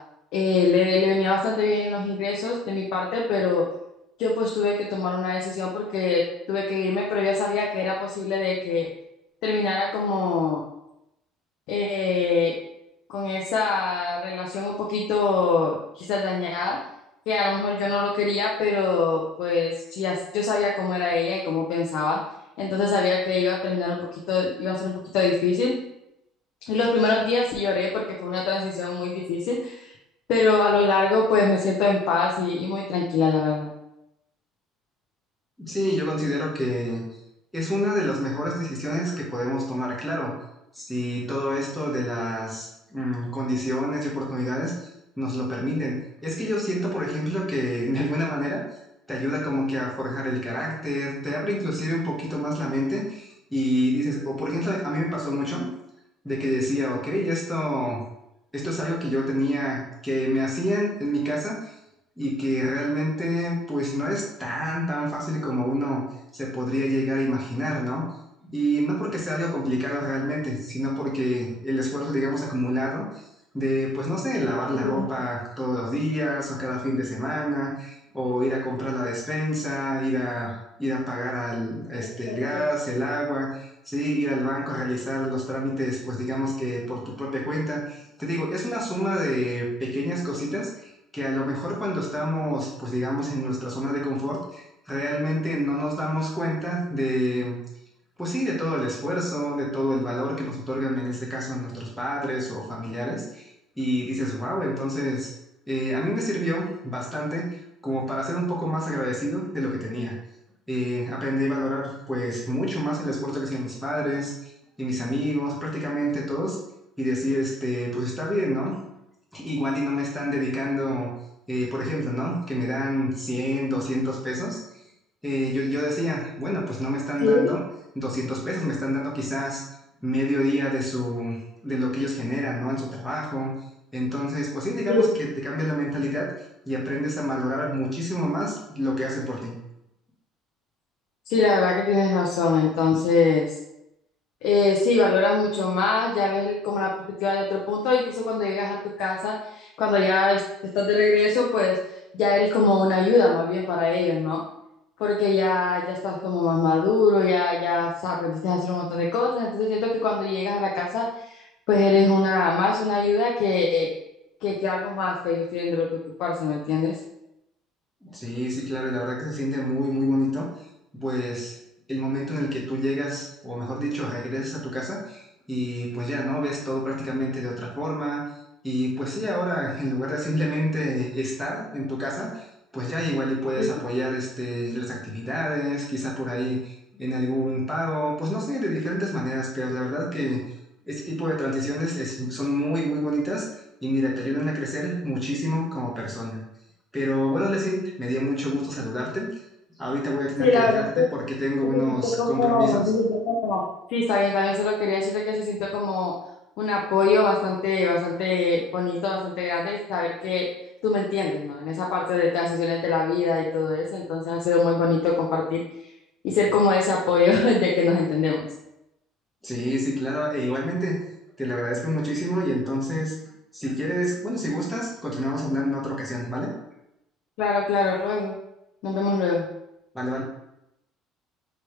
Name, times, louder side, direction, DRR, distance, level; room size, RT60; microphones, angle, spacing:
voice 1, 0.3-3.7 4.2-8.9 9.4-10.6 11.7-12.6 13.1-16.8 17.3-22.2 22.6-25.8 26.7-29.9 30.3-33.7 74.8-75.1 82.3-82.7 127.2-127.5 134.9-135.2 141.3-143.5 144.4-146.9 147.2-150.5 150.7-151.8 152.1-154.4 155.0-163.9 164.4-167.0 183.6-183.7 200.4-201.1 201.7-206.1 206.6-210.5 210.8-215.6 216.2-218.5 227.4-228.3 228.8-229.5, left 4 dB, 65° left, -1 dB, 0.6 m, -23 dB
voice 2, 35.6-37.0 37.5-40.3 40.7-44.9 45.2-46.0 46.2-48.6 49.1-55.7 56.2-58.0 58.5-61.6 62.2-66.0 66.3-68.1 68.4-73.2 73.5-90.7 91.1-97.6 98.2-103.5 103.8-105.3 105.7-107.6 107.8-110.1 110.7-114.5 114.8-116.6 117.0-118.8 119.3-121.1 121.5-124.6 125.2-127.6 127.9-129.6 130.0-133.5 133.9-136.3 136.6-139.5 168.0-170.5 170.9-171.6 171.9-178.2 178.6-182.5 182.7-190.4 190.9-193.5 193.8-196.4 196.9-199.3 199.8-202.8 219.4-221.0 221.4-223.1 223.5-226.5 229.9-230.2, equal, ahead, -5 dB, 1.0 m, -27 dB
4.8 x 3.1 x 3.1 m, 0.85 s
cardioid pair, 175°, 0 cm